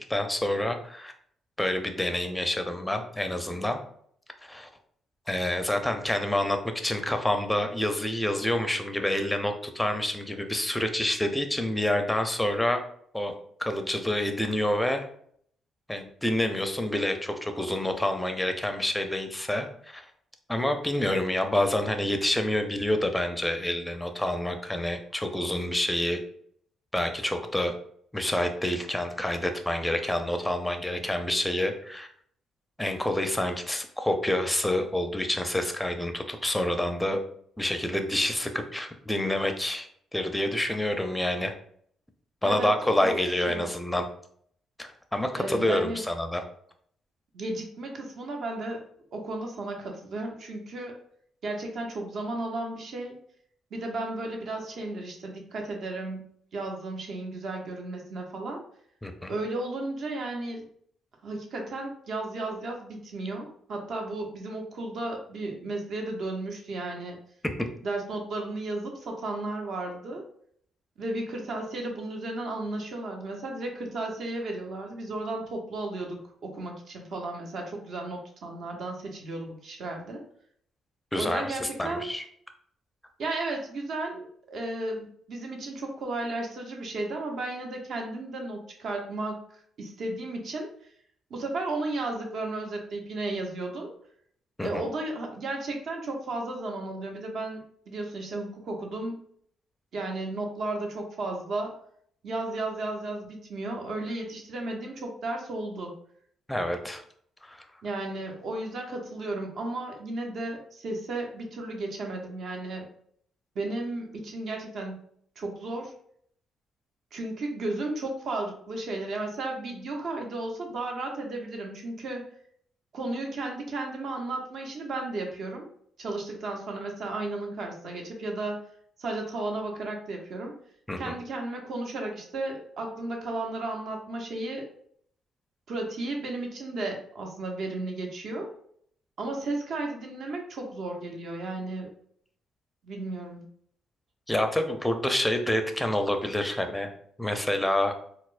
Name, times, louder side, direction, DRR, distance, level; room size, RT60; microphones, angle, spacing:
voice 1, 0.1-1.1 1.6-3.8 4.4-4.7 5.3-6.6 6.8-12.8 13.1-13.3 13.6-15.1 15.9-20.1 20.5-26.2 26.9-27.7 28.1-32.1 32.8-37.2 37.6-41.5 42.4-44.1 44.8-46.4 59.0-59.3 67.4-67.7 81.1-82.2 94.6-94.8 106.5-107.0 107.4-107.6 130.9-131.2 144.3-146.9 147.2-147.9, left 1 dB, 10° left, 6 dB, 0.5 m, -28 dB
voice 2, 43.0-43.7 45.4-46.0 47.3-48.8 49.1-51.0 51.4-53.2 53.7-58.6 59.3-60.6 61.2-67.2 67.8-70.2 71.0-80.2 81.1-82.1 83.2-90.7 91.3-93.9 94.6-99.2 99.9-101.7 102.2-105.9 107.8-112.9 113.5-115.0 115.4-115.9 117.1-122.3 122.9-125.7 126.0-128.6 129.0-130.5 131.0-134.7 135.7-138.5 139.2-141.9 142.8-143.4, right 2 dB, 65° right, 2 dB, 0.7 m, -34 dB
4.1 x 2.1 x 2.5 m, 0.64 s
cardioid pair, 90°, 0 cm